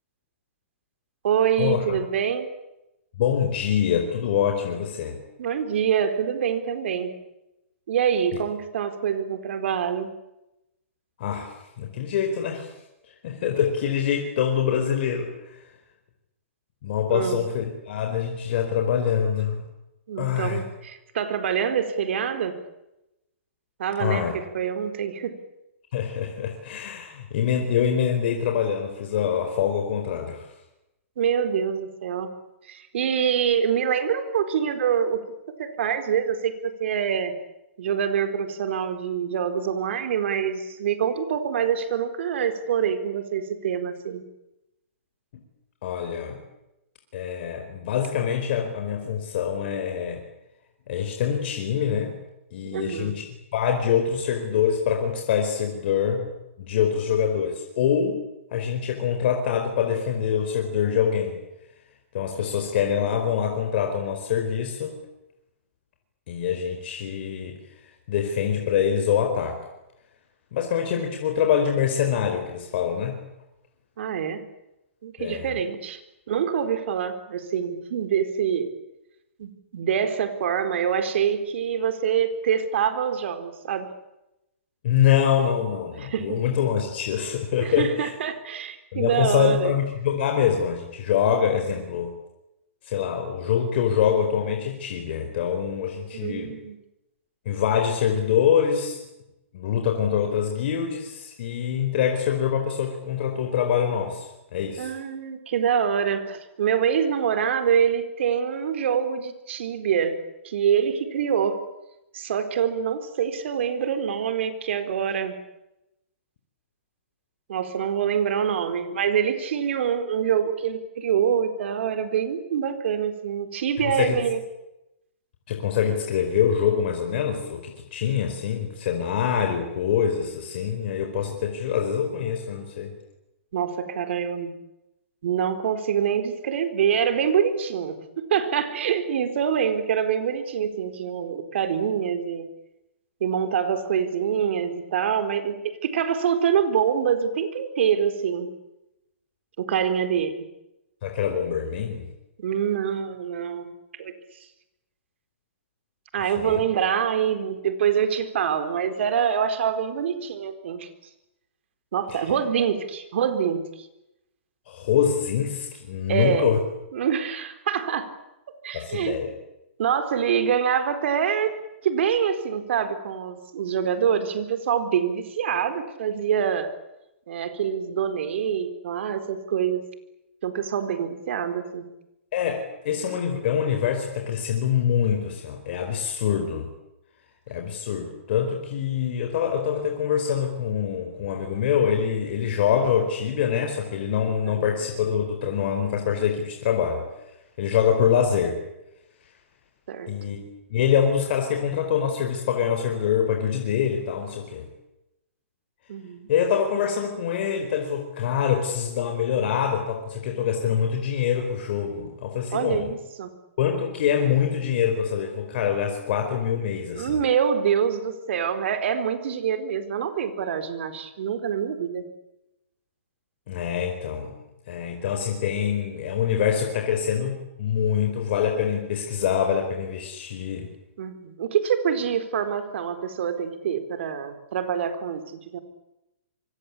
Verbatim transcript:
Oi, tudo Olá, bem? bom dia, tudo ótimo, e você? Bom dia, tudo bem também. E aí, como que estão as coisas no trabalho? Ah, daquele jeito, né? Daquele jeitão do brasileiro. Mal passou um Hum, feriado, a gente já trabalhando. então, Ai, você está trabalhando esse feriado? Tava, né? Porque ai. foi ontem. Emen- Eu emendei trabalhando, fiz a, a folga ao contrário. Meu Deus do céu. E me lembra um pouquinho do o que você faz, mesmo. Eu sei que você é jogador profissional de jogos online, mas me conta um pouco mais. Acho que eu nunca explorei com você esse tema assim. Olha, é, basicamente a, a minha função é, a gente tem um time, né? E a Uhum. gente invade outros servidores para conquistar esse servidor de outros jogadores. Ou a gente é contratado para defender o servidor de alguém. Então as pessoas querem lá, vão lá, contratam o nosso serviço e a gente defende para eles ou ataca. Basicamente é tipo o trabalho de mercenário que eles falam, né? Ah, é? Que diferente. Nunca ouvi falar assim desse dessa forma. Eu achei que você testava os jogos, sabe? Não, não, não, não. Tô muito longe disso. A Que minha da função é hora. normalmente jogar mesmo. A gente joga, exemplo, sei lá, o jogo que eu jogo atualmente é Tibia. Então a gente Hum, invade servidores, luta contra outras guilds e entrega o servidor para a pessoa que contratou o trabalho nosso. É isso. ah, que da hora. Meu ex-namorado, ele tem um jogo de Tibia que ele que criou. Só que eu não sei se eu lembro o nome aqui agora. Nossa, não vou lembrar o nome. Mas ele tinha um, um jogo que ele criou e tal. Era bem bacana, assim. Você Tibia é consegue, meio. você consegue descrever o jogo mais ou menos? O que, que tinha, assim? Cenário, coisas, assim? Aí eu posso até te... Às vezes eu conheço, eu não sei. Nossa, cara, eu não consigo nem descrever. Era bem bonitinho. Isso eu lembro que era bem bonitinho, assim, tinha um- carinhas e, e montava as coisinhas e tal, mas ele ficava soltando bombas o tempo inteiro, assim, o carinha dele. Será que era Bomberman? Não, não, putz. Não Ah, eu vou sei. lembrar e depois eu te falo, mas era, eu achava bem bonitinho, assim. Nossa, Rosinski, Rosinski. Rosinski? Nunca ouvi É. essa ideia. Nossa, ele ganhava até que bem, assim, sabe, com os, os jogadores. Tinha um pessoal bem viciado que fazia é, aqueles donate lá, essas coisas. Tinha um pessoal bem viciado, assim. É, esse é um, uni- é um universo que está crescendo muito, assim, ó. É absurdo. É absurdo. Tanto que eu tava, eu tava até conversando com, com um amigo meu, ele, ele joga o Tibia, né? Só que ele não, não participa do, do tra- não, não faz parte da equipe de trabalho. Ele joga por lazer. Certo. E, e ele é um dos caras que contratou o nosso serviço para ganhar o servidor pra guild dele e tal, não sei o quê. E Uhum. aí eu tava conversando com ele, tá? Ele falou, cara, eu preciso dar uma melhorada, tal, não sei o que, eu tô gastando muito dinheiro com o jogo. Aí eu falei assim, Olha bom, isso. quanto que é muito dinheiro pra saber? Ele falou, cara, eu gasto quatro mil mês, assim. Meu Deus do céu. É, é muito dinheiro mesmo. Eu não tenho coragem, acho. Nunca na minha vida. É, então. É, então, assim, tem. É um universo que está crescendo muito, vale a pena pesquisar, vale a pena investir. Uhum. E que tipo de formação a pessoa tem que ter para trabalhar com isso, digamos?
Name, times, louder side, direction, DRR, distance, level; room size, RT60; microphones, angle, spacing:
voice 1, 1.2-2.5 5.4-7.1 7.9-10.1 17.1-17.4 20.1-22.6 23.8-25.4 31.2-32.3 32.7-37.4 37.8-44.2 52.6-53.2 62.4-62.6 74.0-74.5 75.0-76.0 76.3-78.7 79.4-83.9 86.0-86.4 87.6-89.7 96.1-96.8 104.8-111.6 112.1-115.4 117.5-124.4 133.5-134.5 135.2-142.5 143.2-148.5 149.6-150.3 152.4-153.7 154.0-154.1 156.1-160.9 161.9-163.9 166.1-166.5 166.9-168.1 168.6-169.2 169.8-171.6 171.8-176.7 177.3-179.8 180.4-181.9 194.5-194.6 199.9-200.1 205.9-206.3 212.5-213.3 216.9-222.1 231.0-235.6, right 8 dB, 60° right, 9 dB, 4.4 m, -25 dB
voice 2, 3.2-5.2 11.2-12.7 13.2-15.3 16.8-19.6 20.2-20.6 24.0-24.3 25.9-30.5 45.8-46.4 47.1-50.2 50.9-52.2 52.5-53.2 53.5-56.3 56.6-58.2 58.5-61.4 62.1-64.9 66.3-67.6 68.1-69.6 70.5-73.2 75.2-75.5 84.8-88.1 88.9-92.1 92.8-96.5 97.4-99.0 99.5-104.9 124.0-124.2 125.5-132.9 151.0-152.1 156.4-156.6 162.1-162.2 164.7-166.6 168.7-169.3 182.3-186.7 187.5-197.0 197.6-198.6 200.1-200.4 200.7-204.7 206.3-212.9 213.6-217.1 223.5-224.3 224.7-230.7, left 8 dB, 50° left, 3 dB, 4.7 m, -24 dB
26.5 x 24.0 x 8.6 m, 0.91 s
hypercardioid pair, 155°, 7 cm